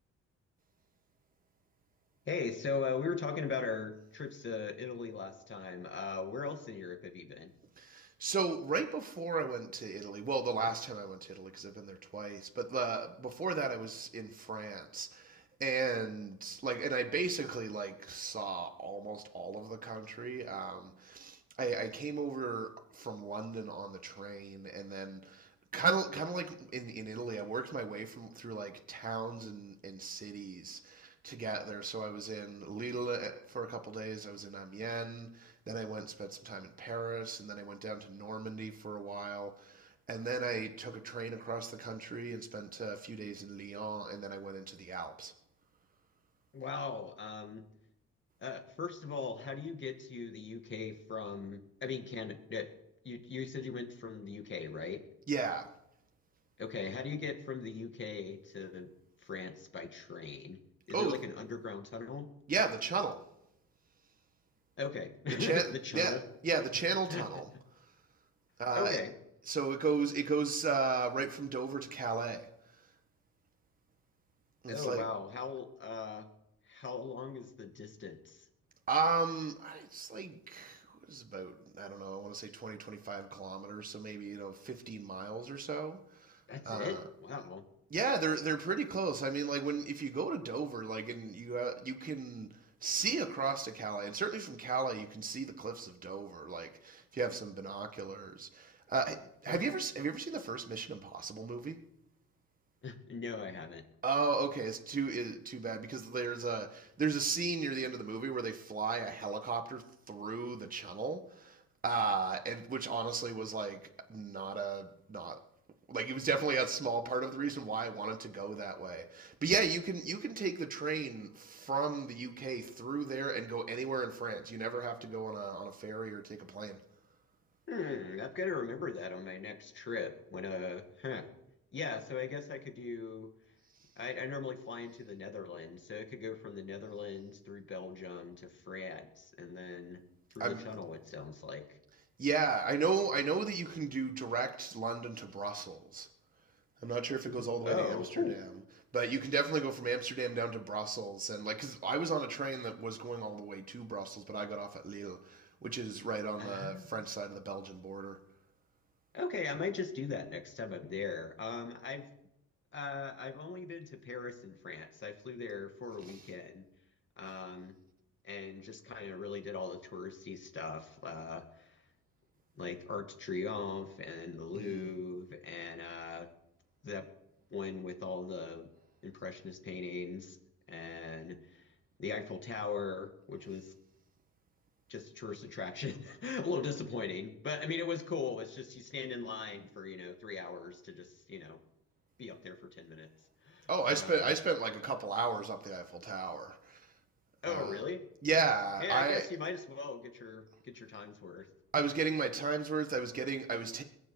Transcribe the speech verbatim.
Hey, so uh, we were talking about our trips to Italy last time. Uh, where else in Europe have you been? So right before I went to Italy, well, the last time I went to Italy because I've been there twice, but the, before that I was in France, and like, and I basically like saw almost all of the country. Um, I, I came over from London on the train, and then kind of kind of like in, in Italy, I worked my way from through like towns and, and cities to get there. So I was in Lille for a couple days. I was in Amiens. Then I went and spent some time in Paris, and then I went down to Normandy for a while. And then I took a train across the country and spent a few days in Lyon, and then I went into the Alps. Wow. Um, uh, first of all, how do you get to the U K from, I mean, Canada? You, you said you went from the U K, right? Yeah. Okay, how do you get from the U K to France by train? Is it like Oh, an underground tunnel? yeah, the Channel. Okay. The cha- The yeah, tunnel. yeah, the Channel Tunnel. Uh, Okay. so it goes it goes uh, right from Dover to Calais. It's Oh, like wow. How uh how long is the distance? um, it's like what is it, about I don't know. I want to say twenty twenty five kilometers, so maybe you know fifteen miles or so. That's Uh, it? Wow. Yeah, they're they're pretty close. I mean, like when if you go to Dover, like and you uh, you can see across to Calais, and certainly from Calais you can see the cliffs of Dover. Like if you have some binoculars. Uh, have you ever have you ever seen the first Mission Impossible movie? No, I haven't. Oh, okay. It's too it, too bad because there's a there's a scene near the end of the movie where they fly a helicopter through the channel, uh, and which honestly was like not a not like it was definitely a small part of the reason why I wanted to go that way. But yeah, you can you can take the train from the U K through there and go anywhere in France. You never have to go on a on a ferry or take a plane. Hmm, I've got to remember that on my next trip. When uh, huh. Yeah, so I guess I could do. I, I normally fly into the Netherlands, so I could go from the Netherlands through Belgium to France, and then through the I'm tunnel. It sounds like. Yeah, I know I know that you can do direct London to Brussels. I'm not sure if it goes all the way to Oh, cool. Amsterdam, but you can definitely go from Amsterdam down to Brussels. And like, cause I was on a train that was going all the way to Brussels, but I got off at Lille, which is right on the French side of the Belgian border. Okay, I might just do that next time I'm there. Um, I've uh, I've only been to Paris in France. I flew there for a weekend, um, and just kind of really did all the touristy stuff, uh, like Arc de Triomphe and the Louvre, and uh, that one with all the Impressionist paintings, and the Eiffel Tower, which was just a tourist attraction. A little disappointing, but I mean, it was cool. It's just you stand in line for, you know, three hours to just, you know, be up there for ten minutes. Oh, I spent I Um, spent like a couple hours up the Eiffel Tower. oh, Uh, really? yeah, Yeah, I guess I you might as well get your get your time's worth. I was getting my time's worth. I was getting I was ta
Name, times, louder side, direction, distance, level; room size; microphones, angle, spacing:
voice 1, 2.3-7.5 46.5-47.7 48.4-52.7 53.0-55.0 56.6-58.9 59.2-60.6 60.9-62.3 64.8-66.2 67.1-67.3 68.8-69.1 74.7-76.3 76.7-78.4 86.5-87.6 99.5-99.6 102.8-103.8 127.7-131.3 131.7-133.3 134.0-140.0 140.4-141.8 147.3-148.4 156.4-156.9 159.1-162.1 162.7-166.6 167.2-167.8 168.2-171.7 172.6-176.3 176.8-177.1 177.5-178.7 179.0-180.4 180.7-181.6 182.0-183.7 184.9-191.6 192.2-193.1 193.4-194.3 197.4-198.1 198.8-201.5, left 5 dB, 40° left, 2.2 m, -40 dB
voice 2, 7.8-45.3 55.3-55.7 60.9-61.2 62.5-63.2 65.3-66.2 66.4-67.5 68.6-69.0 69.5-72.5 74.6-75.0 78.9-87.0 87.9-92.5 92.8-99.2 99.4-101.8 104.0-113.8 114.1-115.4 115.9-126.8 140.4-140.6 142.2-146.1 146.8-148.0 148.3-148.4 148.9-158.2 166.0-166.2 174.5-174.9 193.7-196.9 197.5-197.8 198.2-199.3 201.7-203.8, right 4 dB, 30° right, 1.6 m, -36 dB
20.5 x 7.9 x 8.1 m
cardioid pair, 90°, 30 cm